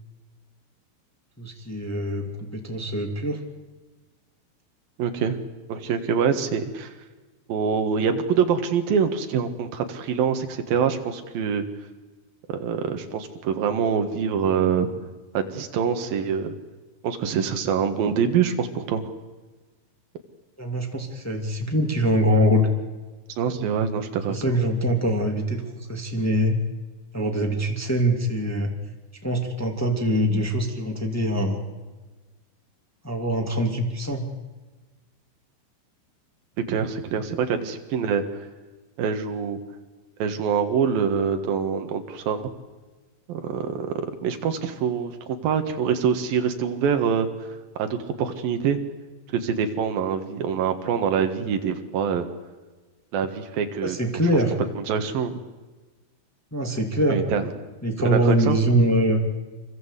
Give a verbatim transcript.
tout ce qui est euh, compétences euh, pures. Ok, ok, ok, ouais, c'est. Bon, il y a beaucoup d'opportunités, hein, tout ce qui est en contrat de freelance, et cetera. Je pense que euh, je pense qu'on peut vraiment vivre euh, à distance et euh, je pense que c'est ça, c'est un bon début, je pense pour toi. Ah, moi, je pense que c'est la discipline qui joue un grand rôle. Non, c'est vrai, non, je suis C'est d'accord avec ça que toi. j'entends par éviter de procrastiner, avoir des habitudes saines. C'est, euh, je pense, tout un tas de, de choses qui vont t'aider à, à avoir un train de vie plus sain. C'est clair, c'est clair. C'est vrai que la discipline, elle, elle joue, elle joue un rôle euh, dans, dans tout ça. Euh, mais je pense qu'il faut, je trouve pas qu'il faut rester aussi rester ouvert euh, à d'autres opportunités. Parce que c'est des fois on a un, vi- on a un plan dans la vie et des fois euh, la vie fait Ah, que c'est qu'on change clair. complètement de direction. Ah, c'est clair. Et t'as, Mais t'as d'accord quand avec ça? vision, euh,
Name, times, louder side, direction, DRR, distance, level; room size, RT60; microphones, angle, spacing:
voice 1, 1.4-2.3 2.5-3.4 20.6-22.7 24.3-26.5 27.1-28.7 29.2-31.6 33.0-34.2 53.8-54.5 56.5-57.2 57.8-59.2, equal, 20° left, 2 dB, 0.4 m, -23 dB
voice 2, 5.0-5.4 5.7-6.9 7.5-11.6 12.5-14.9 15.3-16.5 17.0-19.1 23.4-24.4 36.7-38.4 39.0-39.6 40.2-42.5 43.3-47.3 47.8-48.8 49.3-52.3 53.1-54.0 54.8-55.4 57.1-57.5 58.0-58.6, right 7 dB, 60° right, 7 dB, 3.0 m, -25 dB
26.0 x 22.5 x 8.3 m, 1.3 s
omnidirectional pair, 5.4 m